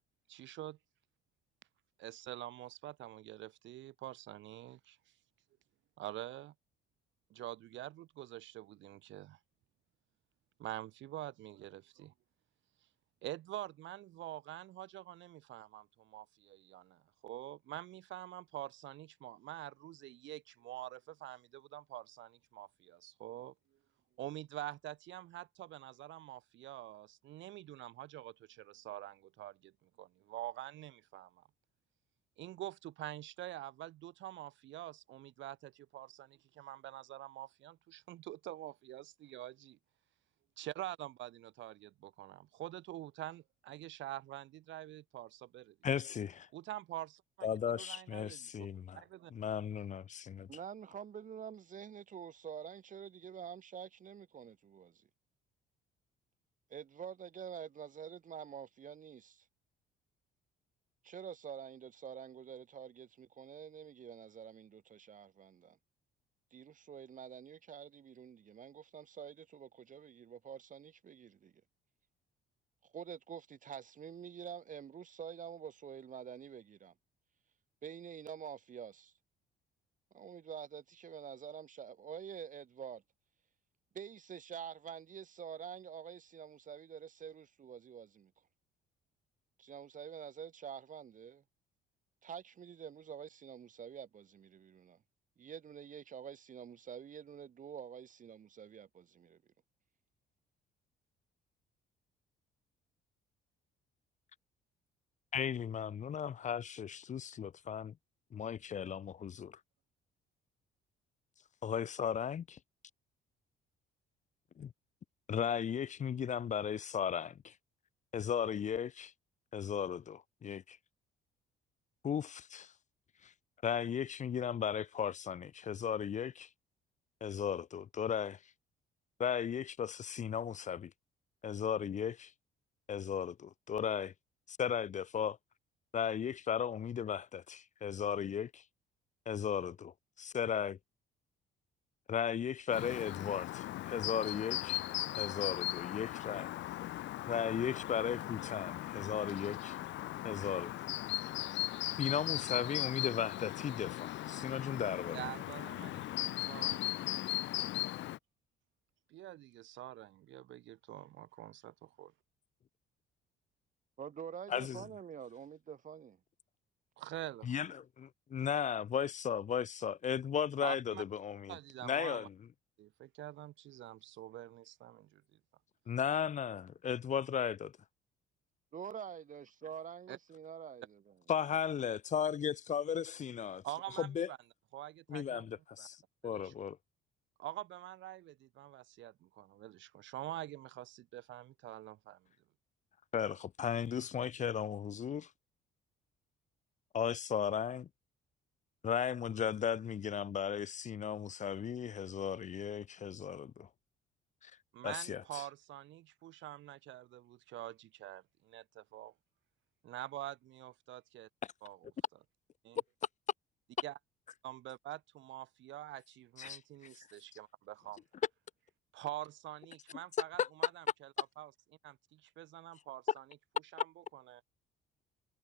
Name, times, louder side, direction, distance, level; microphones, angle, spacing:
voice 1, 0.3-0.8 2.0-5.0 6.0-6.5 7.3-9.4 10.6-12.1 13.2-23.5 24.2-29.7 30.0-31.4 32.4-39.8 40.6-45.7 46.5-47.5 47.7-48.7 49.0-49.3 155.1-156.8 159.1-162.1 167.0-167.6 170.6-171.0 171.5-172.3 172.8-175.2 180.1-180.2 183.6-184.4 184.7-185.5 185.8-185.9 186.3-186.5 187.4-192.2 204.7-209.1 209.8-211.3 211.6-211.8 212.6-212.8 213.8-213.9 214.4-218.0 218.9-221.5 221.8-223.2 223.7-223.9 224.1-224.4, right 15 dB, 70° right, 1.4 m, -46 dB
voice 2, 45.8-46.5 47.4-49.0 49.3-50.5 105.3-107.9 108.3-109.6 111.6-112.6 114.6-114.7 115.3-117.5 118.1-119.1 119.5-120.8 122.0-122.7 123.2-123.3 123.6-126.5 127.2-128.4 129.2-130.9 131.4-132.3 132.9-134.1 134.5-135.4 135.9-138.6 139.3-140.8 142.1-144.8 145.2-146.5 147.3-149.8 150.2-150.7 152.0-155.2 164.5-164.8 167.4-171.6 171.8-172.3 175.9-177.7 181.3-183.6 184.0-184.3 185.1-186.8 193.1-195.3 196.9-197.9 198.8-203.7 204.4-204.5 204.8-205.4 216.4-216.6 220.4-220.5, left 8 dB, 40° left, 1.1 m, -36 dB
voice 3, 50.5-55.0 56.7-59.4 61.0-65.8 66.5-71.5 72.9-76.9 77.8-79.1 80.1-83.0 83.9-88.3 89.6-91.4 92.2-95.0 95.4-99.4 164.0-166.2 178.7-181.0, right 8 dB, 40° right, 3.0 m, -47 dB
Chirp tweet, 142.7-158.2, left 15 dB, 70° left, 0.8 m, -38 dB
cardioid pair, 140°, 20 cm